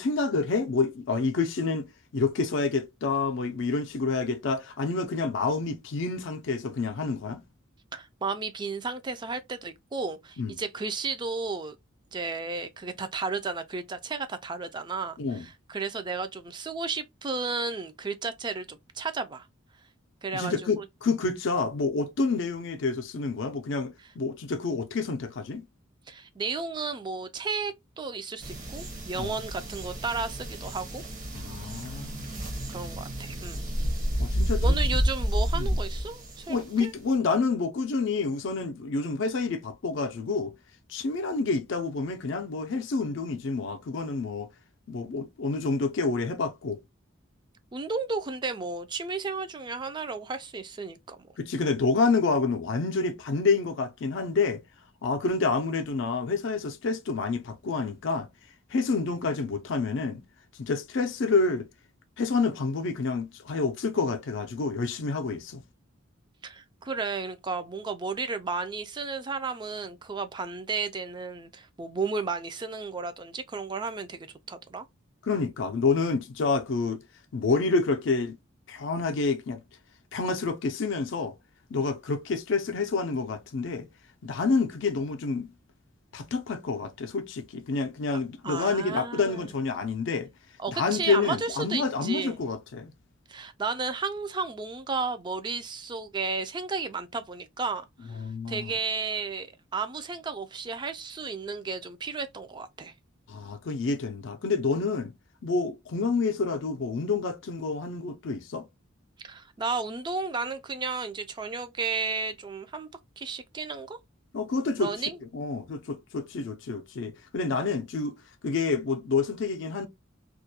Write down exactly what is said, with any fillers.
생각을 해? 뭐 어, 이 글씨는 이렇게 써야겠다, 뭐, 뭐 이런 식으로 해야겠다. 아니면 그냥 마음이 비은 상태에서 그냥 하는 거야? 마음이 빈 상태에서 할 때도 있고, 음. 이제 글씨도 이제 그게 다 다르잖아. 글자체가 다 다르잖아. 어. 그래서 내가 좀 쓰고 싶은 글자체를 좀 찾아봐. 진짜 그, 그래가지고 그 글자 뭐 어떤 내용에 대해서 쓰는 거야? 뭐 그냥 뭐 진짜 그거 어떻게 선택하지? 내용은 뭐 책도 있을 수 있고, 어. 명언 같은 거 따라 쓰기도 하고, 아, 그런 것 같아. 음. 아, 진짜 저, 너는 요즘 뭐 하는 거 있어? 어, 이- 새롭게? 뭐 나는 뭐 꾸준히 우선은 요즘 회사 일이 바빠가지고 취미라는 게 있다고 보면 그냥 뭐 헬스 운동이지 뭐. 아, 그거는 뭐, 뭐, 뭐 어느 정도 꽤 오래 해봤고. 운동도 근데 뭐 취미 생활 중에 하나라고 할 수 있으니까 뭐. 그치. 근데 너가 하는 거하고는 완전히 반대인 것 같긴 한데, 아, 그런데 아무래도 나 회사에서 스트레스도 많이 받고 하니까 헬스 운동까지 못하면은 진짜 스트레스를 해소하는 방법이 그냥 아예 없을 것 같아가지고 열심히 하고 있어. 그래, 그러니까 뭔가 머리를 많이 쓰는 사람은 그와 반대되는 뭐 몸을 많이 쓰는 거라든지 그런 걸 하면 되게 좋다더라. 그러니까 너는 진짜 그 머리를 그렇게 편하게 그냥 평화스럽게 쓰면서 너가 그렇게 스트레스를 해소하는 것 같은데 나는 그게 너무 좀 답답할 것 같아, 솔직히. 그냥, 그냥 너가 하는 게 나쁘다는 건 아, 전혀 아닌데 어, 그치. 안 나한테는 맞을 수도 안 맞, 안 맞을 있지. 것 같아. 나는 항상 뭔가 머릿속에 생각이 많다 보니까 음. 되게 아무 생각 없이 할 수 있는 게 좀 필요했던 것 같아. 아, 그거 이해된다. 근데 너는 뭐 건강 위해서라도 뭐 운동 같은 거 하는 것도 있어? 나 운동, 나는 그냥 이제 저녁에 좀 한 바퀴씩 뛰는 거? 어, 그것도 좋지. 러닝? 어, 좋, 좋, 좋지, 좋지, 좋지. 근데 나는 주, 그게 뭐, 너 선택이긴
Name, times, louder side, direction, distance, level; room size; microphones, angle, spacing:
voice 1, 0.0-7.4 10.4-10.6 15.2-15.5 20.3-25.6 29.2-29.3 31.3-32.3 34.2-34.8 35.5-35.7 36.5-40.5 40.9-44.5 44.9-46.8 51.4-54.6 55.0-58.3 58.7-60.2 60.6-61.7 62.2-65.6 75.2-77.0 77.3-78.4 78.7-79.6 80.1-81.3 81.7-83.9 84.2-85.5 86.1-90.3 90.7-92.9 98.2-98.8 103.3-105.1 105.4-108.7 114.3-114.9 115.3-119.9, left 4 dB, 65° left, 0.4 m, -28 dB
voice 2, 7.9-11.8 12.1-19.5 20.2-20.8 26.1-31.0 32.7-33.6 34.6-36.9 47.7-51.2 66.4-74.8 88.4-89.5 90.6-92.4 93.3-99.5 99.7-102.9 109.2-112.9 113.2-114.0 114.8-115.2, right 4 dB, 20° right, 0.3 m, -33 dB
sound 1, 28.4-36.8, equal, 40° right, 0.7 m, -30 dB
2.4 x 2.2 x 2.6 m
head